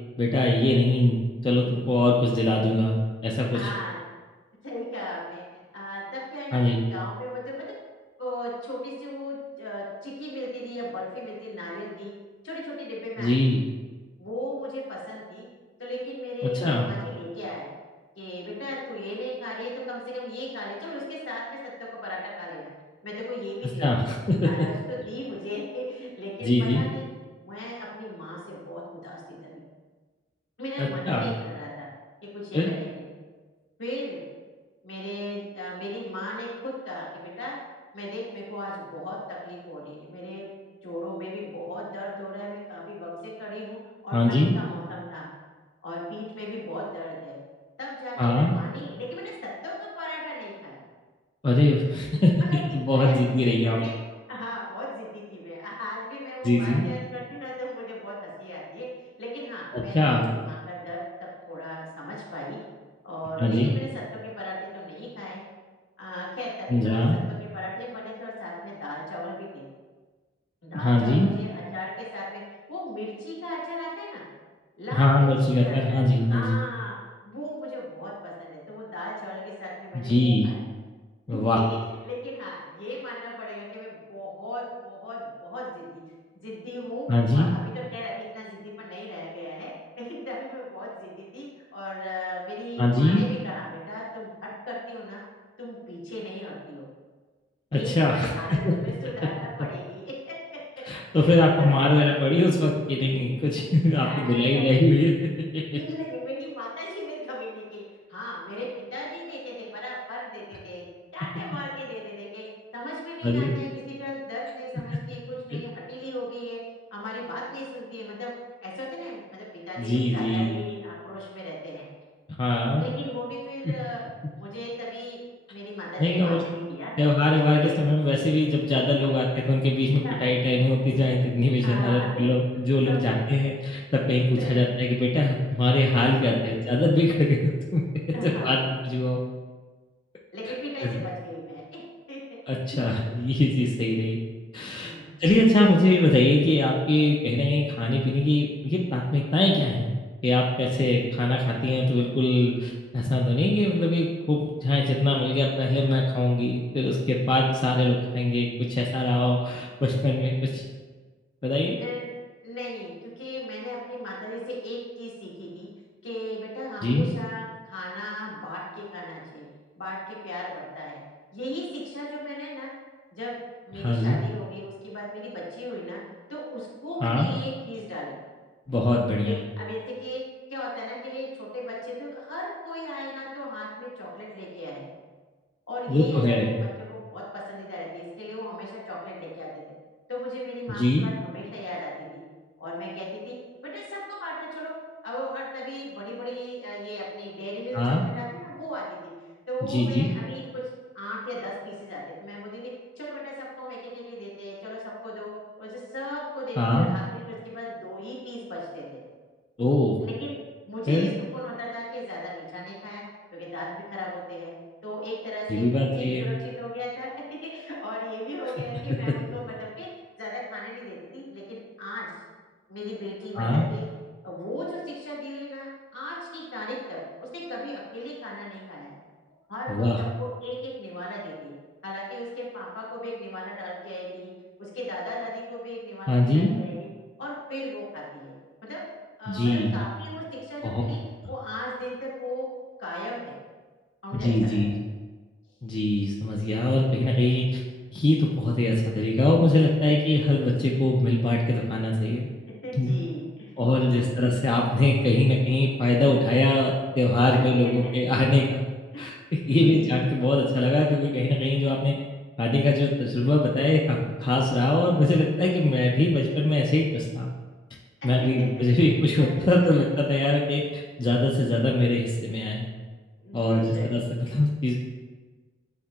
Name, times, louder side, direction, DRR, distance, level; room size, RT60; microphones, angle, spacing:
voice 1, 0.2-1.2 1.4-3.7 6.5-6.8 13.2-13.6 16.4-16.8 23.8-24.5 26.4-26.8 30.8-31.3 32.5-32.7 44.1-44.5 48.2-48.5 51.4-52.3 52.7-53.8 56.4-56.9 59.7-60.3 63.4-63.7 66.7-67.2 70.8-71.3 74.9-76.6 79.9-80.5 81.3-81.6 87.1-87.5 92.8-93.2 97.7-98.7 100.9-105.8 113.2-113.5 115.5-115.6 119.8-120.6 122.3-122.9 123.7-123.8 126.0-126.4 127.0-137.4 137.7-137.8 138.2-139.2 140.8-140.9 142.5-144.2 144.5-144.9 145.2-149.9 150.2-160.6 161.4-161.8 166.8-167.1 173.8-174.2 177.0-177.3 178.7-179.4 185.9-186.5 190.7-191.0 197.7-198.0 199.6-200.1 206.6-206.9 209.6-210.0 210.9-211.1 215.5-216.3 219.1-219.2 223.4-223.7 229.7-230.0 236.1-236.5 239.3-239.7 240.6-240.8 244.1-244.7 245.6-247.6 247.9-252.3 252.8-252.9 253.6-258.6 259.0-261.9 262.4-267.3 268.0-272.7 273.3-274.7, left 1 dB, 25° left, -1 dB, 0.4 m, -22 dB
voice 2, 3.5-4.0 4.6-7.7 8.2-12.1 12.4-13.6 14.2-15.5 15.8-17.7 18.2-22.7 23.0-24.0 24.4-27.1 27.4-29.6 30.6-31.9 32.2-33.1 33.8-34.3 34.8-37.6 37.9-40.5 40.8-45.3 45.8-47.4 47.8-50.8 52.2-53.9 54.3-58.9 59.2-62.6 63.0-65.4 66.0-69.6 70.6-72.4 72.7-74.2 74.8-76.0 76.3-76.9 77.2-80.6 81.3-81.4 81.7-81.8 82.0-86.0 86.3-87.1 87.3-91.5 91.7-95.2 95.6-96.9 97.7-100.8 101.1-102.3 104.0-104.8 105.7-107.8 108.1-110.9 111.1-112.5 112.7-116.6 116.9-118.3 118.6-121.9 122.8-124.0 124.4-125.2 125.5-127.0 127.6-127.7 130.0-130.2 131.6-132.3 132.8-133.0 134.4-134.6 136.1-136.4 138.1-138.6 138.9-139.0 140.3-141.8 142.1-142.4 142.7-142.9 144.8-145.1 161.5-162.1 162.4-165.7 166.0-169.5 169.8-171.0 171.3-172.7 173.1-173.4 173.7-176.0 176.3-178.1 179.2-180.2 180.5-184.9 185.7-189.6 190.1-192.2 192.6-193.4 193.6-194.7 195.0-199.1 199.5-200.6 200.9-209.0 210.0-210.3 210.7-213.0 213.3-214.5 214.8-219.9 220.2-222.1 222.7-223.8 224.2-228.9 229.3-231.5 231.8-234.3 234.6-236.9 237.2-238.3 238.6-238.8 239.2-241.0 241.3-242.5 242.8-243.4 244.0-244.8 252.4-253.6 253.9-254.1 257.3-257.4 257.8-257.9 258.9-259.0 259.4-259.9 268.0-268.9 269.2-269.8 273.2-273.9, left 1 dB, 75° left, -5 dB, 1.3 m, -36 dB
8.2 x 2.7 x 2.3 m, 1.3 s
head